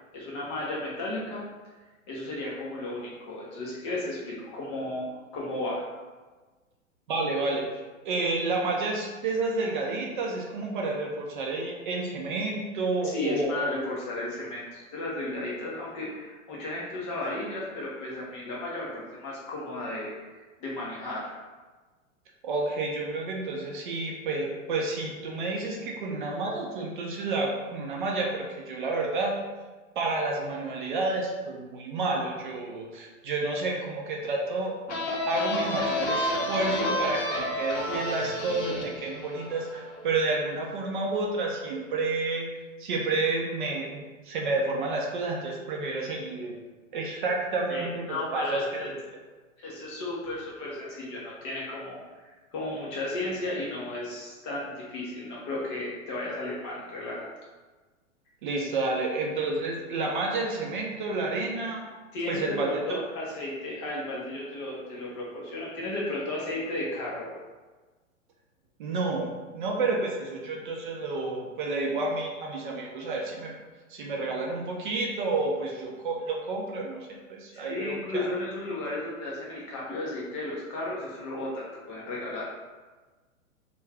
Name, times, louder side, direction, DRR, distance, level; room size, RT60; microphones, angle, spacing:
voice 1, 0.1-1.4 2.1-5.9 13.0-21.3 47.7-48.9 49.6-52.0 52.2-57.2 62.1-67.3 77.5-82.5, left 2 dB, 25° left, -5 dB, 0.4 m, -34 dB
voice 2, 7.1-7.8 8.0-13.7 22.4-29.3 30.0-34.8 35.3-42.5 42.8-46.5 46.9-48.6 58.4-61.9 62.3-63.0 68.8-73.5 73.9-78.3, right 3 dB, 40° right, -1 dB, 0.4 m, -30 dB
sound 1, 34.9-40.3, left 1 dB, 60° left, 0.7 m, -30 dB
2.3 x 2.3 x 3.3 m, 1.3 s
figure-of-eight pair, 105°, 41 cm